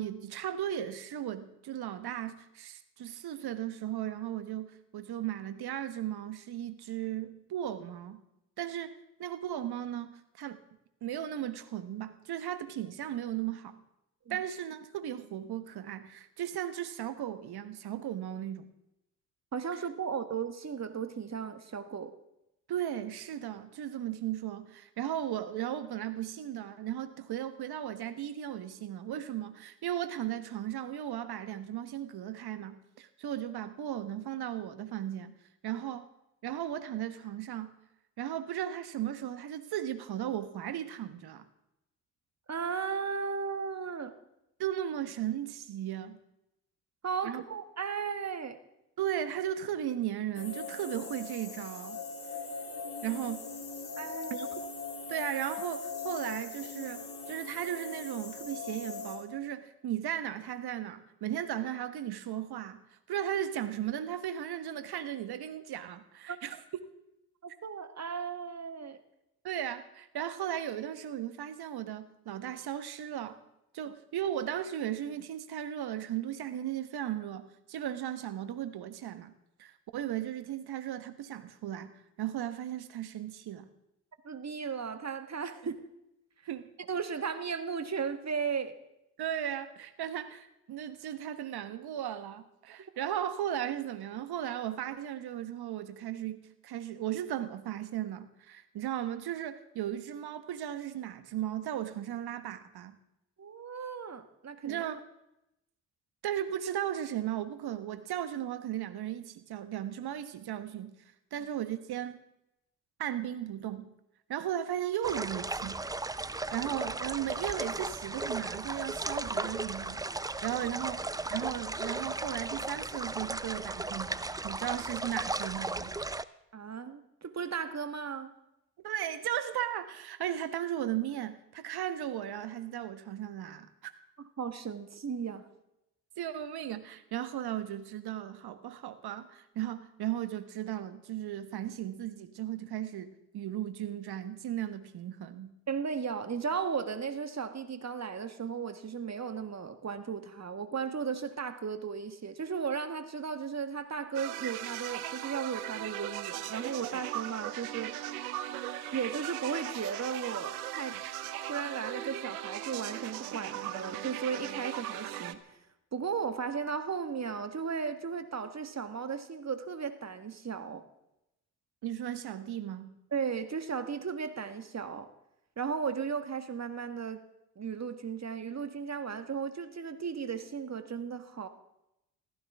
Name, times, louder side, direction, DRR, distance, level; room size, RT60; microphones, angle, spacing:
voice 1, 0.0-8.2 8.6-10.6 11.0-13.8 14.3-18.7 22.7-35.3 35.6-36.1 36.4-37.7 38.2-41.5 44.6-46.2 47.2-47.4 49.0-52.0 53.0-53.5 54.3-54.7 55.1-62.8 63.1-66.6 69.4-73.4 73.7-79.3 79.6-81.9 82.2-83.7 85.6-85.7 86.5-86.7 89.2-103.0 104.6-105.0 106.2-110.9 111.3-112.2 113.0-113.9 114.3-115.8 116.5-121.0 121.3-125.9 128.8-133.9 136.2-145.5 171.8-172.9, right 11 dB, 60° right, 11 dB, 1.3 m, -36 dB
voice 2, 19.5-22.1 35.7-35.8 42.5-44.1 47.0-48.6 54.0-54.4 66.3-66.4 67.4-69.0 84.2-85.8 86.9-88.8 103.4-104.8 126.5-128.3 134.2-135.4 145.7-158.0 158.9-161.0 161.5-165.6 165.9-170.8 173.1-175.1 175.6-177.2 177.6-181.5, right 6 dB, 40° right, 9 dB, 1.6 m, -35 dB
sound 1, 50.3-59.2, left 4 dB, 60° left, 3.7 m, -40 dB
sound 2, 115.0-126.2, right 2 dB, 10° right, 0.6 m, -36 dB
sound 3, 154.1-165.3, right 14 dB, 90° right, 0.7 m, -38 dB
22.5 x 15.0 x 3.6 m, 0.86 s
hypercardioid pair, 45°, 43 cm